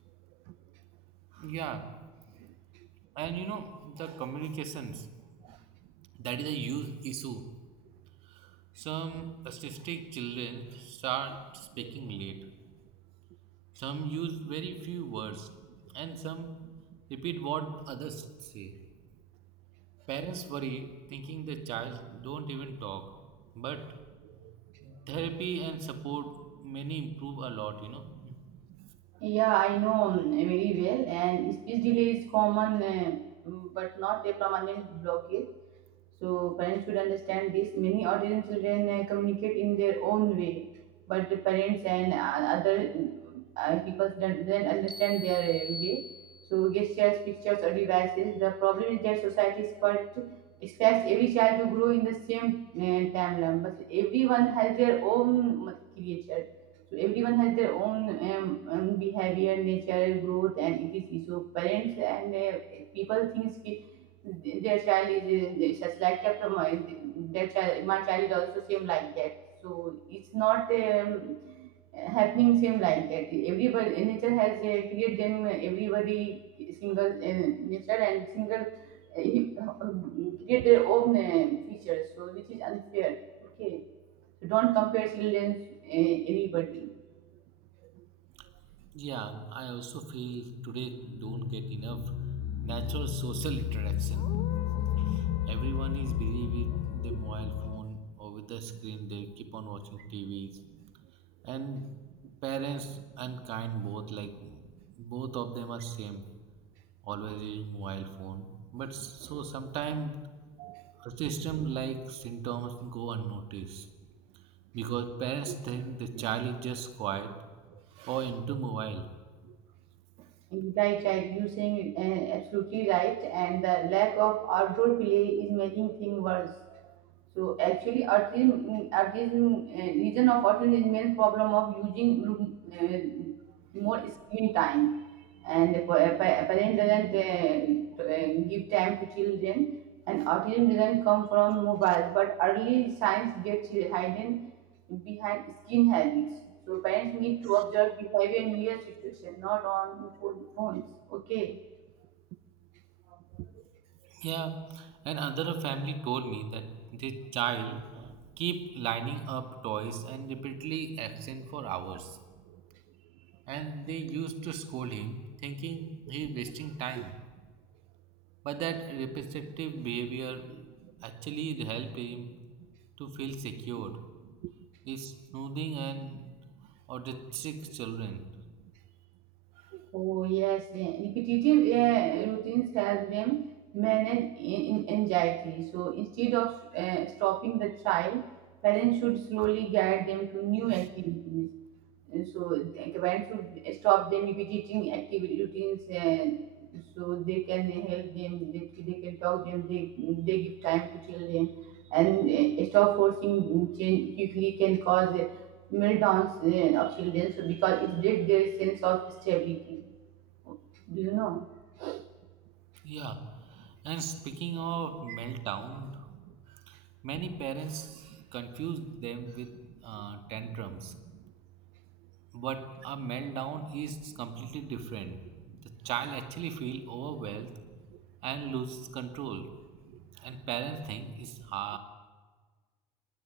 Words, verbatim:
Yeah, and you know the communications, that is a huge issue. Some autistic children start speaking late. Some use very few words, and some repeat what others say. Parents worry thinking the child don't even talk, but therapy and support many improve a lot, you know. Yeah, I know um, very well, and speech delay is common, uh, mm, but not a permanent blockage. So parents should understand this. Many autism children uh, communicate in their own way, but the parents and uh, other uh, people don't, don't understand their uh, way. So gestures, pictures, or devices. The problem is that society expect, expects every child to grow in the same uh, timeline, but everyone has their own creature. So everyone has their own um, um, behavior, nature, growth, and it is so parents and uh, people think ki their child is uh, just like that. My their child, my child is also same like that. So it's not um, happening same like that. Everybody nature has uh, created them. Everybody single uh, nature and single uh, create their own uh, features. So which is unfair. Okay. So don't compare children uh, anybody. Yeah, I also feel today don't get enough natural social interaction. Everyone is busy with the mobile phone or with the screen. They keep on watching T Vs, and parents and kind both, like both of them are same, always using mobile phone. But so sometimes a system like symptoms go unnoticed because parents think the child is just quiet or into mobile. Right, right. You saying uh, absolutely right, and the lack of outdoor play is making things worse. So actually, autism, autism uh, reason of autism is main problem of using uh, more screen time, and the pa- pa- parent doesn't uh, uh, give time to children, and autism doesn't come from mobile, but early signs get hidden behind screen habits. So parents need to observe behavior in real situation, not on phone- phones. Okay. Yeah, and another family told me that the child keep lining up toys and repeatedly absent for hours. And they used to scold him, thinking he wasting time. But that repetitive behavior actually helped him to feel secured. He's smoothing and autistic children. Oh yes, eh, repetitive uh, routines help them manage in, in anxiety. So instead of uh, stopping the child, parents should slowly guide them to new activities. And so the parents should stop them repeating activity routines, uh, so they can help them. They, they can talk them. They they give time to children, and uh, stop forcing change quickly can cause uh, meltdowns uh, of children. So because it breaks their sense of stability. Do you know? Yeah, and speaking of meltdown, many parents confuse them with uh, tantrums. But a meltdown is completely different. The child actually feel overwhelmed and loses control. And parents think it's hard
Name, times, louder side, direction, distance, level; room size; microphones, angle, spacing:
voice 1, 1.3-1.9 3.1-5.1 5.5-5.6 6.2-7.5 8.3-8.5 8.8-12.5 13.8-15.5 15.9-16.6 17.1-18.8 20.1-23.1 23.5-24.0 24.3-24.5 24.8-26.4 26.6-28.4 88.9-92.1 92.6-94.3 95.0-100.5 101.4-101.9 102.4-104.6 105.0-106.2 107.0-110.2 111.0-113.9 114.7-117.4 117.9-119.1 120.2-120.3 133.8-134.0 140.2-140.3 147.5-147.6 154.1-162.2 163.5-167.2 168.4-170.7 171.0-172.4 173.0-174.0 174.8-176.3 176.9-178.3 179.6-179.7 190.6-190.8 212.8-216.1 216.5-219.5 219.8-220.9 222.3-227.5 228.2-229.5 229.9-231.8, right 8 dB, 55° right, 2.5 m, -37 dB
voice 2, 29.2-35.5 36.2-40.6 41.1-46.0 46.5-50.4 50.6-56.5 56.9-63.8 64.2-69.3 69.6-71.4 71.9-78.8 79.1-83.2 83.6-83.8 84.4-86.9 110.6-110.8 120.5-126.5 127.4-133.4 133.7-135.0 135.4-139.8 140.1-144.4 144.9-146.3 146.7-150.8 151.1-151.6 179.9-183.5 183.7-188.2 188.6-191.6 192.1-196.4 197.0-201.5 201.9-205.4 205.7-209.8 210.5-210.6 210.9-211.4 211.8-212.0 215.1-215.2, right 17 dB, 70° right, 0.8 m, -28 dB
sound 1, 44.9-46.7, left 1 dB, ahead, 1.2 m, -41 dB
sound 2, 90.4-97.8, left 11 dB, 55° left, 1.5 m, -33 dB
25.0 x 20.0 x 9.6 m
cardioid pair, 175°, 12 cm